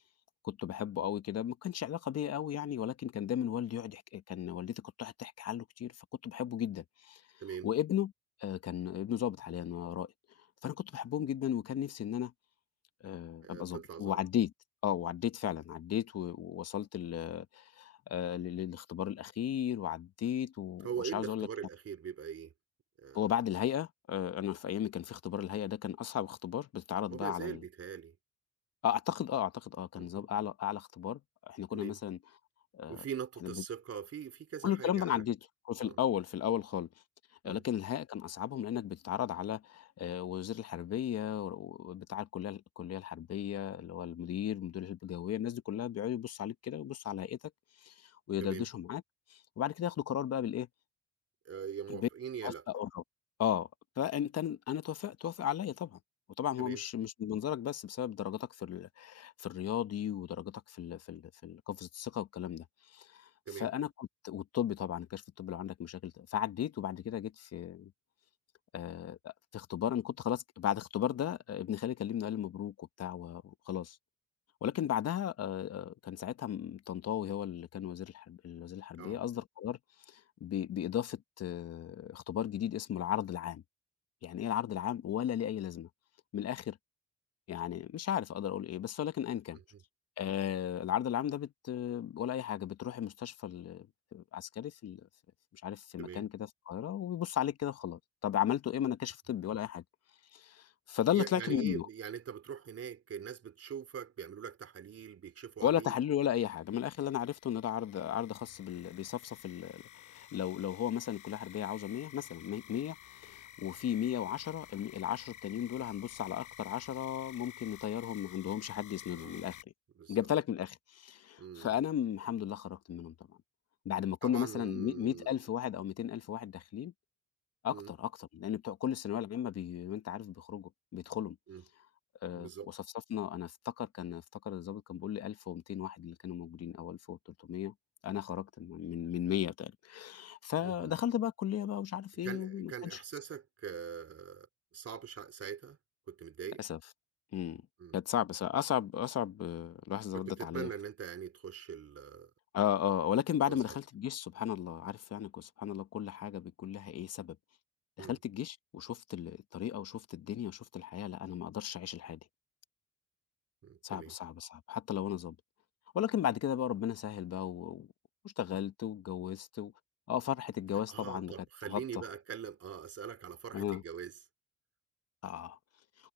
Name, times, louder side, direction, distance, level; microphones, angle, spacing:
voice 1, 0.4-5.9 6.2-7.2 7.6-8.1 8.4-10.1 10.6-12.3 13.0-14.5 14.8-20.9 21.1-21.5 23.1-27.6 28.8-32.2 32.7-33.0 33.4-33.6 34.6-35.4 35.7-36.9 37.4-47.4 47.8-49.0 49.3-50.7 51.9-52.1 52.4-53.0 53.4-53.7 54.0-56.0 56.4-62.6 62.9-67.9 68.7-74.0 74.6-79.8 80.1-83.6 84.2-85.9 86.3-86.8 87.5-89.6 90.2-93.9 94.1-95.0 95.6-99.8 100.3-101.9 105.6-109.8 110.1-119.6 120.1-123.1 123.8-126.9 127.6-131.4 132.2-132.8 133.1-137.2 137.5-137.7 138.0-143.0 146.6-146.8 147.3-147.6 147.9-150.7 152.5-157.4 158.0-162.2 163.8-165.4 165.9-167.9 168.4-169.7 170.1-171.3 171.7-172.0 173.5-173.8 175.2-175.6, left 10 dB, 55° left, 0.9 m, -35 dB
voice 2, 7.4-7.7 13.4-14.2 20.8-22.5 23.0-23.2 27.1-28.1 30.0-30.1 31.7-32.0 32.9-35.2 35.8-36.0 37.4-37.6 48.4-48.7 51.4-52.6 56.6-56.8 63.5-63.7 79.0-79.2 96.0-96.3 101.1-105.9 119.2-119.5 120.0-120.2 121.4-121.7 124.2-125.4 127.7-127.9 131.5-131.6 132.3-132.7 140.6-140.9 142.2-144.5 144.7-145.8 146.1-146.6 147.8-148.0 150.1-152.3 153.5-153.6 158.0-158.2 163.6-164.1 170.9-174.1, right 8 dB, 50° right, 3.3 m, -42 dB
sound 1, 106.2-119.6, left 13 dB, 80° left, 4.5 m, -53 dB
cardioid pair, 90°, 30 cm